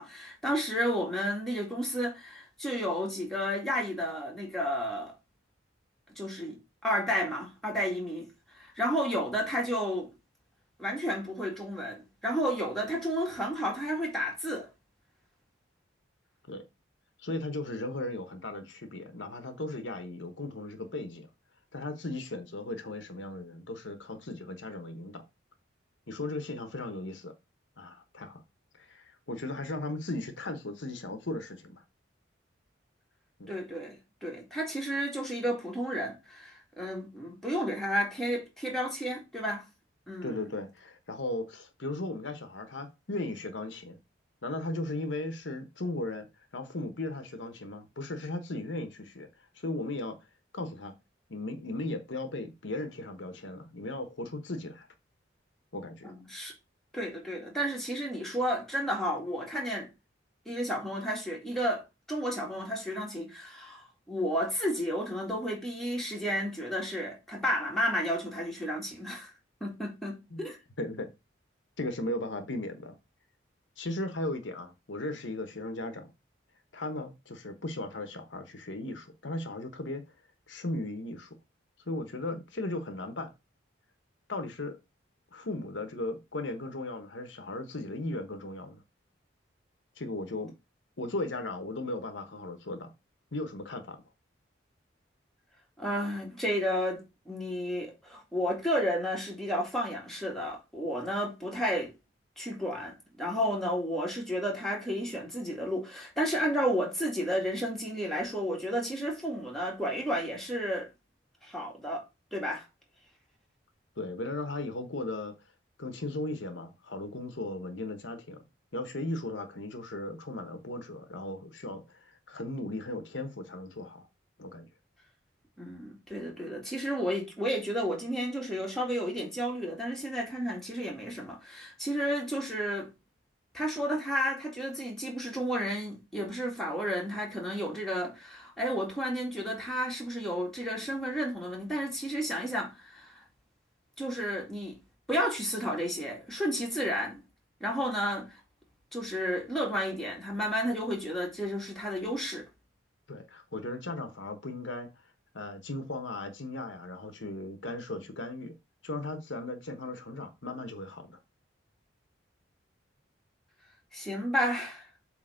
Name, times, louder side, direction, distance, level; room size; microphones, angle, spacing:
voice 1, 0.0-5.1 6.2-8.3 8.5-10.1 10.8-14.7 33.5-39.6 40.1-40.4 56.0-56.5 56.9-59.9 60.5-69.3 69.6-70.6 95.8-101.9 102.4-110.9 111.4-112.0 112.3-112.6 125.6-132.9 133.5-143.2 144.0-144.8 145.1-147.2 147.6-148.4 148.9-152.5 163.9-164.9, equal, ahead, 2.2 m, -32 dB
voice 2, 17.2-21.3 21.7-25.2 26.1-27.3 27.8-28.4 28.8-31.8 33.4-33.5 40.2-44.0 44.4-46.3 46.5-49.3 49.5-50.2 50.5-51.0 51.3-54.9 55.7-56.1 70.3-70.4 70.8-71.1 71.8-73.0 73.8-76.1 76.7-80.0 80.5-81.4 81.9-83.3 84.3-84.8 85.3-88.8 90.0-90.5 91.0-92.9 93.3-94.0 114.0-115.4 115.8-118.4 118.7-124.1 124.4-124.7 153.1-154.9 155.3-158.5 158.8-161.2, left 2 dB, 75° left, 1.1 m, -37 dB
7.7 x 3.4 x 5.1 m
head